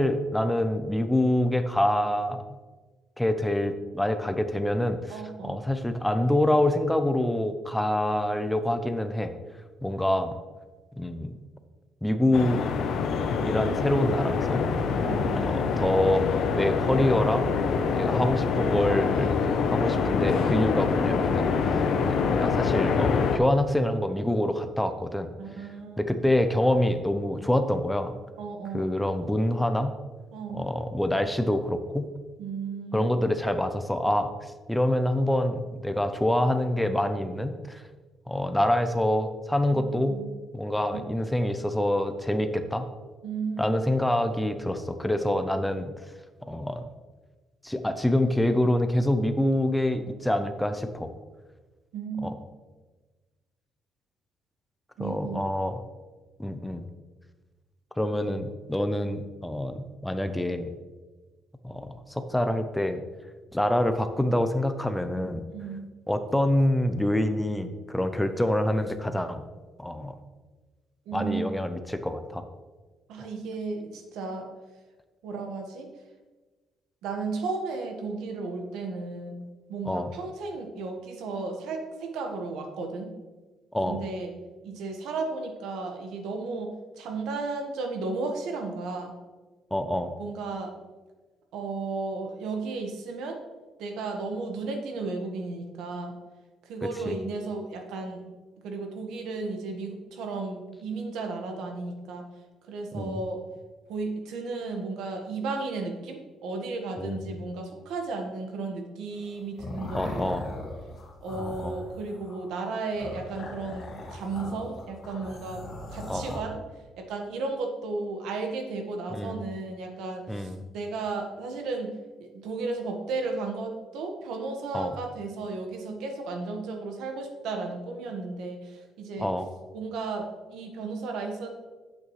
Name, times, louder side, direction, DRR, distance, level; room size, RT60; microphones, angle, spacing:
voice 1, 0.0-2.4 3.2-9.3 9.8-10.4 11.0-11.4 12.0-12.6 13.4-14.6 15.3-17.5 18.0-19.4 19.7-22.1 22.4-25.3 25.6-25.7 26.0-28.1 28.7-29.9 30.5-32.1 32.9-37.8 38.3-40.2 40.5-42.9 43.6-45.9 46.5-46.8 47.6-51.1 52.2-52.3 55.0-55.8 56.4-56.8 58.0-60.7 61.6-63.0 63.5-65.4 66.1-69.5 69.8-70.2 71.1-72.4 73.2-73.3 79.9-80.1 83.7-84.0 89.7-90.2 97.1-97.2 102.9-103.2 107.0-107.5 109.9-110.5 111.4-111.8 116.1-116.4 119.1-119.4 120.3-120.6 124.7-125.0 129.2-129.5, left 1 dB, 5° left, 9 dB, 0.5 m, -26 dB
voice 2, 5.1-5.6 15.0-15.4 25.4-26.2 28.4-29.0 30.3-30.7 32.4-33.2 39.7-40.3 43.2-43.9 51.9-52.3 55.0-55.5 65.5-65.8 71.1-71.5 73.1-74.5 75.2-75.9 77.0-83.1 83.8-84.3 84.6-89.1 90.2-90.7 91.5-93.4 93.8-96.2 96.6-98.2 98.6-102.3 102.7-103.4 103.9-110.6 111.2-115.6 115.9-116.6 117.0-121.9 122.3-129.3 129.7-131.5, right 3 dB, 85° right, 3 dB, 1.4 m, -34 dB
sound 1, 12.3-23.4, left 5 dB, 55° left, 0.7 m, -25 dB
sound 2, 109.1-116.4, left 2 dB, 35° left, 2.2 m, -40 dB
9.2 x 8.2 x 3.1 m, 1.3 s
cardioid pair, 165°, 0 cm